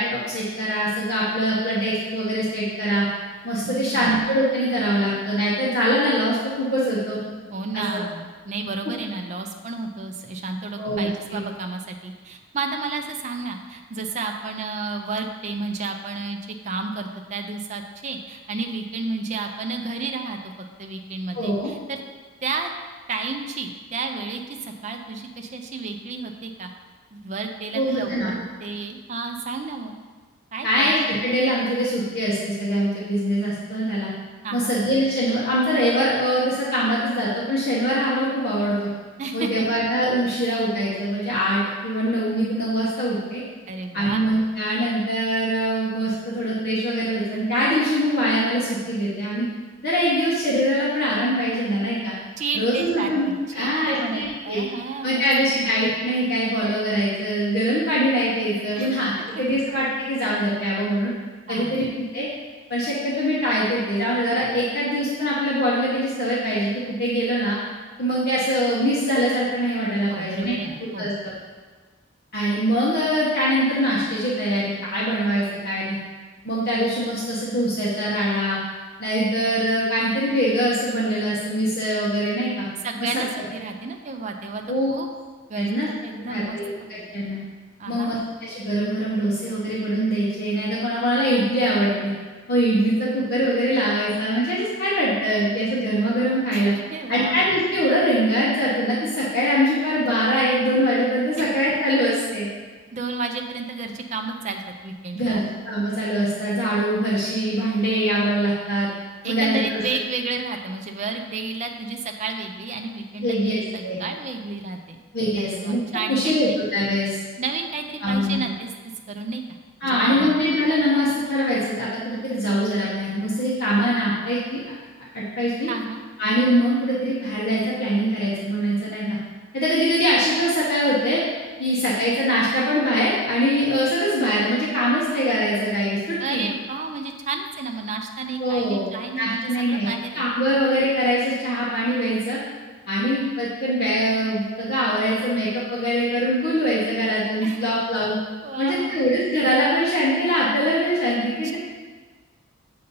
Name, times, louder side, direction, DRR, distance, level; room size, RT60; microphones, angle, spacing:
voice 1, 0.0-3.1 3.4-7.2 7.7-8.0 10.8-11.4 21.3-21.7 27.7-28.3 30.6-34.1 34.5-38.9 39.3-43.4 43.9-49.5 49.8-52.1 52.5-53.3 53.5-54.6 55.0-61.1 61.5-62.3 62.7-67.6 68.0-70.5 71.0-71.3 72.3-76.0 76.4-78.6 79.0-82.7 83.1-83.2 84.7-84.9 85.5-85.9 86.2-87.4 87.9-92.1 92.5-96.7 97.1-102.5 105.1-108.9 109.2-109.8 113.2-114.0 115.1-115.8 116.1-117.2 118.0-118.4 119.8-124.7 125.1-125.7 126.2-129.2 129.5-131.2 131.6-136.5 138.4-138.9 139.2-139.9 140.1-142.4 142.9-148.2 148.6-151.6, equal, 50° left, -8 dB, 1.0 m, -23 dB
voice 2, 3.6-4.2 7.5-16.4 16.6-20.4 20.8-22.0 22.4-22.7 23.1-26.7 27.1-30.0 30.5-30.9 34.4-34.8 39.2-39.7 43.7-44.2 52.4-55.3 58.8-59.2 61.5-61.8 70.1-71.1 82.8-84.6 84.9-85.1 85.5-86.9 87.8-88.1 96.5-97.6 101.4-101.5 102.9-105.5 109.2-115.0 115.4-116.6 117.4-118.7 119.1-119.4 119.8-120.3 125.6-126.0 136.2-140.2 147.4-147.6 148.4-149.0, right 4 dB, 35° right, 4 dB, 0.4 m, -31 dB
7.6 x 2.7 x 5.3 m, 1.4 s
head